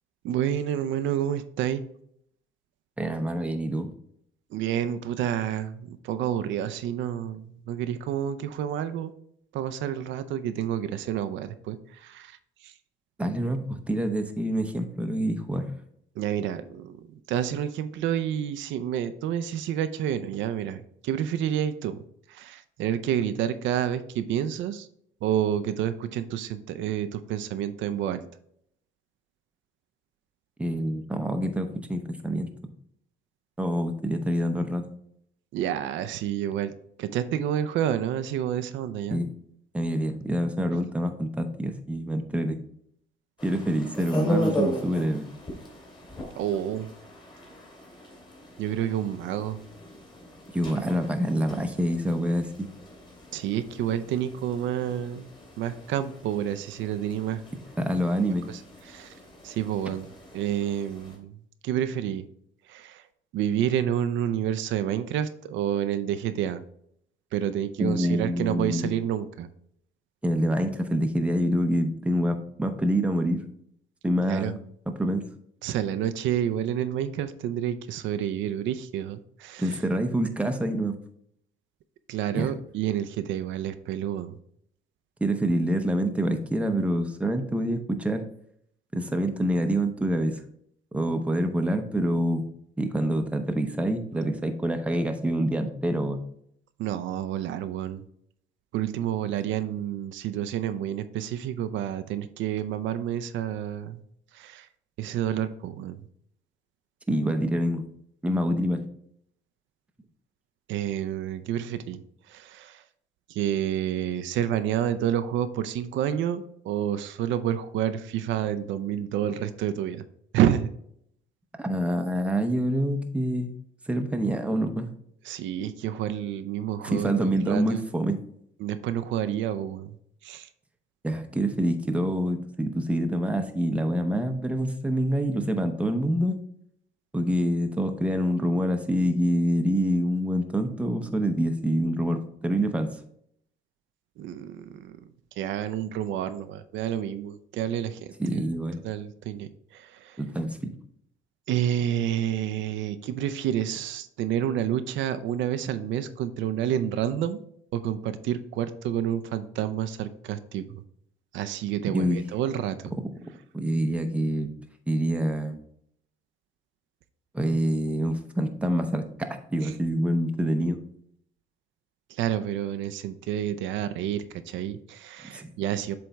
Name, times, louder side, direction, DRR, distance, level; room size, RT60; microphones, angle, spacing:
voice 1, 0.2-1.9 4.5-9.1 9.5-12.7 16.2-22.0 22.3-24.9 25.2-28.2 35.5-39.2 46.3-46.9 48.6-49.6 53.3-55.3 55.6-57.4 58.5-59.2 59.4-60.1 60.3-61.4 61.6-62.3 62.7-63.1 63.3-66.6 67.3-69.5 74.3-74.5 75.6-79.8 82.1-84.4 96.8-98.0 98.7-104.0 104.3-104.7 105.0-106.0 110.7-112.0 112.3-112.8 113.3-120.0 120.3-120.7 125.2-127.8 128.6-130.0 130.2-130.5 144.2-145.0 145.4-148.4 148.8-150.2 151.5-157.4 157.7-160.8 161.3-162.9 169.6-169.7 172.1-176.0, right 10 dB, 75° right, 11 dB, 0.5 m, -29 dB
voice 2, 3.0-3.9 13.2-15.7 30.6-32.5 33.6-34.9 39.1-39.3 39.7-42.6 43.4-45.3 50.5-52.7 57.8-58.5 67.8-68.9 70.2-73.4 74.0-74.6 75.0-75.2 79.6-80.9 82.3-82.5 85.2-88.2 88.9-90.4 90.9-92.5 92.8-96.2 107.1-107.8 108.2-108.8 121.6-123.5 123.9-124.9 126.8-128.2 131.0-136.4 137.1-142.9 148.2-148.8 150.2-150.7 161.9-162.2 163.5-164.5 164.9-165.6 167.3-170.8 175.2-175.5, equal, 5° right, 5 dB, 0.7 m, -26 dB
sound 1, 43.4-61.2, equal, 25° left, 2.3 m, -37 dB
7.7 x 3.5 x 4.0 m, 0.70 s
cardioid pair, 115°, 20 cm